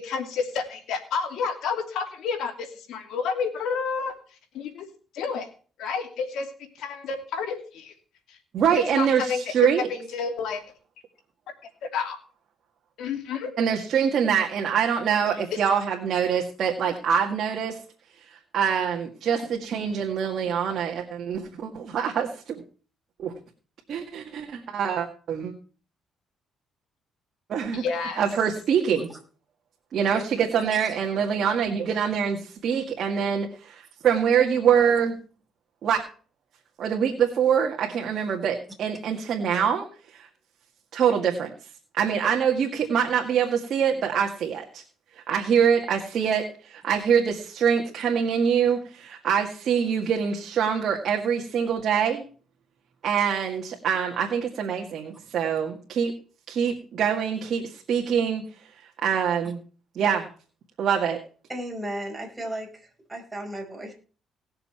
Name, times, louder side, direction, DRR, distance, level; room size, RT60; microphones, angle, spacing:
voice 1, 0.0-4.1 4.5-4.9 5.1-5.5 5.8-6.5 6.8-7.9 8.9-10.6 11.8-12.2 13.0-13.5 27.7-28.2, left 5 dB, 80° left, 4 dB, 2.8 m, -30 dB
voice 2, 8.5-9.9 13.6-17.8 18.3-22.6 23.2-23.3 23.9-25.5 27.5-27.8 28.2-29.1 29.9-35.2 35.8-36.0 36.8-39.9 40.1-40.3 40.9-41.5 42.0-44.8 45.3-52.2 53.0-56.1 56.5-58.4 59.0-59.6 60.0-60.3 60.8-61.2, right 7 dB, 60° right, 1 dB, 2.0 m, -24 dB
voice 3, 61.5-63.9, right 1 dB, 10° right, 0 dB, 5.3 m, -35 dB
19.0 x 6.8 x 4.4 m, 0.39 s
cardioid pair, 95°, 0 cm